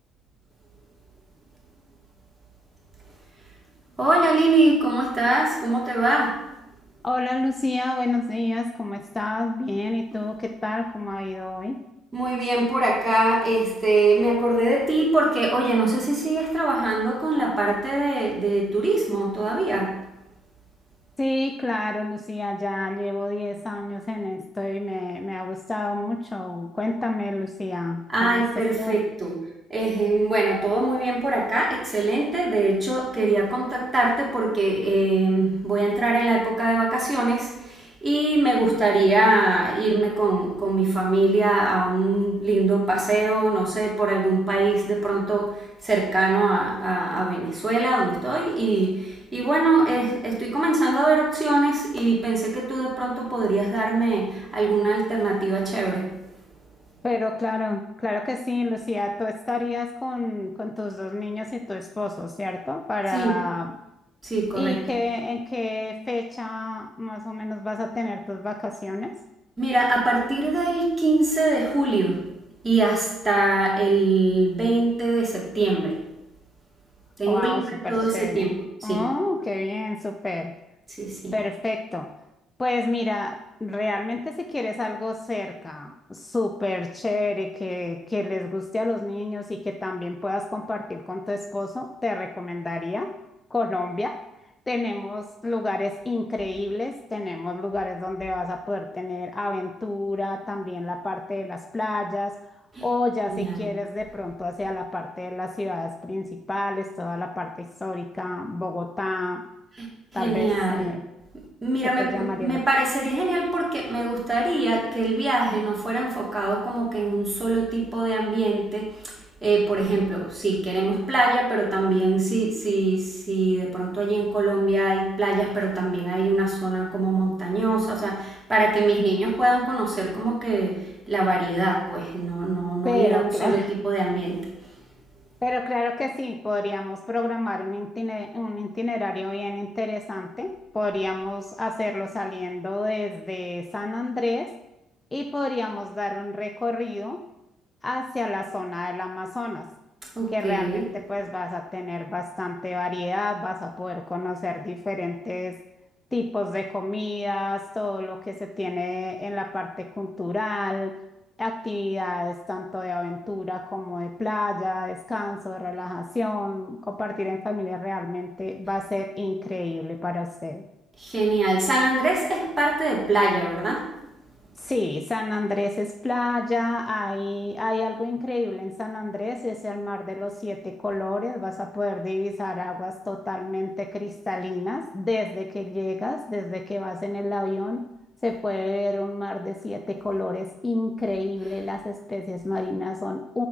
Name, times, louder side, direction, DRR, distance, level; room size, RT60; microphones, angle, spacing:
voice 1, 4.0-6.4 12.1-20.0 28.1-29.3 29.7-56.1 63.1-63.4 64.2-64.8 69.6-72.2 72.6-76.0 77.2-78.6 78.8-79.0 81.0-81.3 102.8-102.9 103.2-103.7 109.8-109.9 110.1-110.9 111.6-134.5 150.2-150.8 171.0-173.9, right 2 dB, 20° right, -3 dB, 2.2 m, -23 dB
voice 2, 7.0-11.8 21.2-28.4 28.8-29.0 57.0-63.7 64.5-69.1 77.3-78.5 78.8-80.5 81.3-82.1 82.6-93.2 93.5-94.2 94.7-102.4 102.8-109.4 110.1-111.0 112.0-112.6 132.8-133.7 135.4-144.5 145.1-147.2 147.8-149.7 150.3-155.6 156.1-161.0 161.4-170.6 174.6-187.9 188.2-193.5, left 2 dB, 20° left, 4 dB, 0.5 m, -29 dB
4.5 x 4.0 x 5.2 m, 0.88 s
hypercardioid pair, 60°, 0 cm